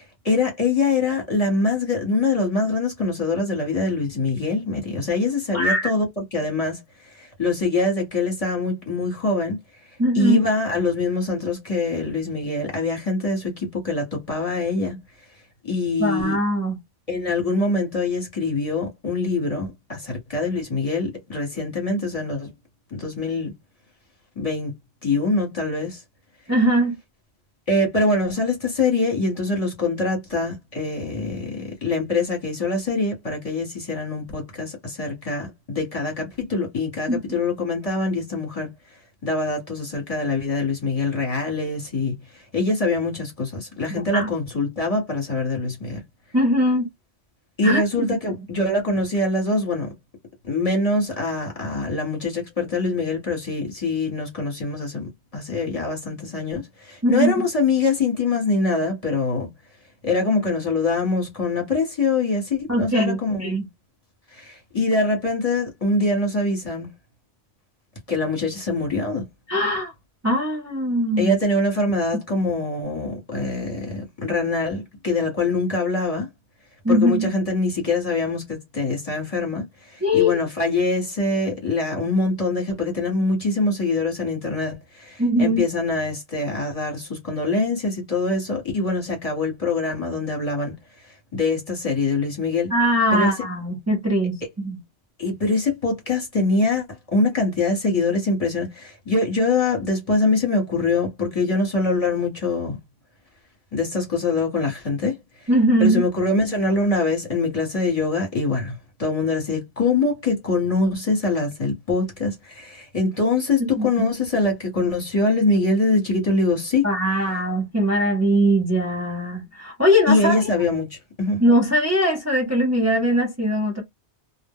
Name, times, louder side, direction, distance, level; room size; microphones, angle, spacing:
voice 1, 0.2-6.8 7.2-9.6 10.1-15.0 15.6-16.4 17.1-22.5 22.9-23.5 24.4-24.7 25.0-26.0 27.7-38.7 39.2-42.1 42.5-46.0 47.6-49.9 50.4-59.5 60.0-63.6 64.3-66.9 68.1-69.2 71.2-76.3 76.9-79.6 79.9-90.7 91.3-92.7 93.1-93.3 95.2-102.8 103.7-105.2 105.8-116.8 120.1-120.9 121.2-121.4, left 3 dB, 35° left, 1.1 m, -24 dB
voice 2, 5.5-5.9 10.0-10.4 16.0-16.8 26.5-27.0 37.1-37.2 43.9-44.3 46.3-46.9 47.6-48.1 57.0-57.3 62.7-63.7 69.5-69.9 70.2-71.4 76.8-77.3 80.0-80.4 85.2-85.6 92.7-94.8 105.5-106.0 113.6-113.9 116.8-120.4 121.4-123.8, equal, 15° right, 0.6 m, -21 dB
2.2 x 2.0 x 3.5 m
omnidirectional pair, 1.1 m